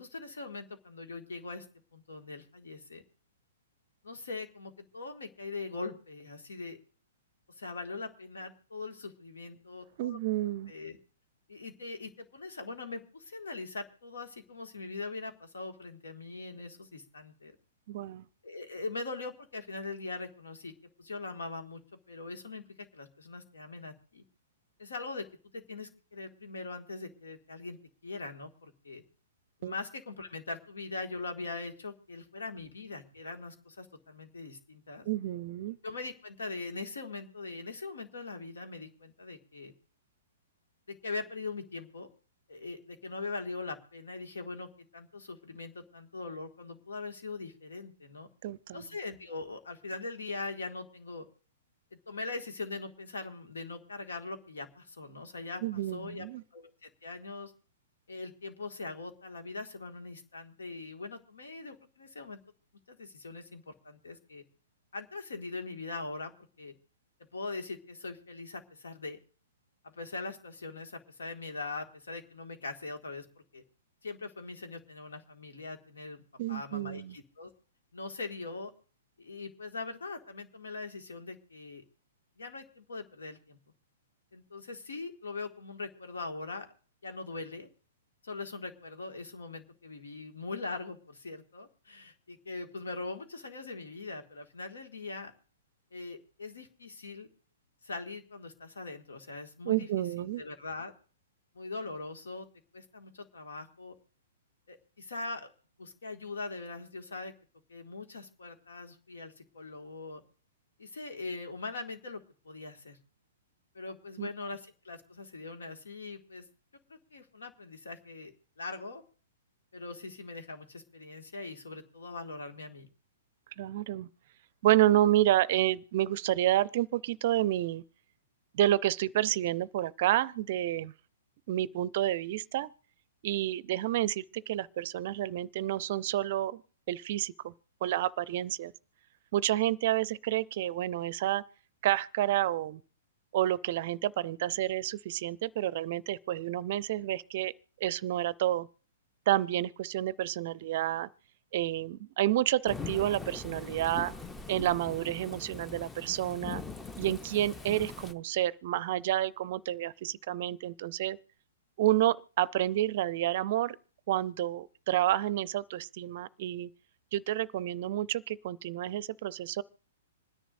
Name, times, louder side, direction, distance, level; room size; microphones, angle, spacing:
voice 1, 0.0-1.7 1.9-3.0 4.0-6.8 7.6-10.2 10.7-11.0 11.5-17.5 18.4-21.8 22.1-22.6 22.9-24.2 24.8-25.3 25.5-27.8 28.0-29.0 29.6-35.1 35.8-39.7 40.9-42.1 42.5-48.3 48.7-51.3 52.1-56.3 56.5-57.5 58.1-62.4 62.9-64.4 64.9-66.3 66.6-66.7 67.3-69.2 69.8-73.3 73.5-73.6 74.0-76.2 76.5-77.5 77.9-78.7 79.2-81.8 82.4-83.6 84.3-86.7 87.0-87.7 88.2-95.3 95.9-97.3 97.8-100.0 100.4-100.9 101.5-102.5 102.7-103.9 104.7-105.5 105.8-107.3 107.7-110.2 110.8-113.0 113.7-116.5 116.9-119.0 119.7-122.9, left 3 dB, 75° left, 2.0 m, -41 dB
voice 2, 10.0-10.7 17.9-18.2 29.6-29.7 35.1-35.8 48.4-48.8 55.6-56.4 76.4-77.2 99.7-100.4 114.2-114.3 123.6-124.1 124.6-127.8 128.5-130.9 131.5-132.7 133.2-136.6 136.9-137.5 137.8-138.7 139.3-141.4 141.8-142.8 143.3-147.5 147.8-148.7 149.3-151.1 151.5-154.1 154.5-156.6 157.0-161.2 161.8-163.8 164.1-166.7 167.1-169.6, right 13 dB, 50° right, 0.5 m, -29 dB
Thunderstorm / Rain, 152.7-158.1, left 4 dB, 10° left, 0.7 m, -42 dB
26.5 x 10.0 x 2.6 m
hypercardioid pair, 120°, 0 cm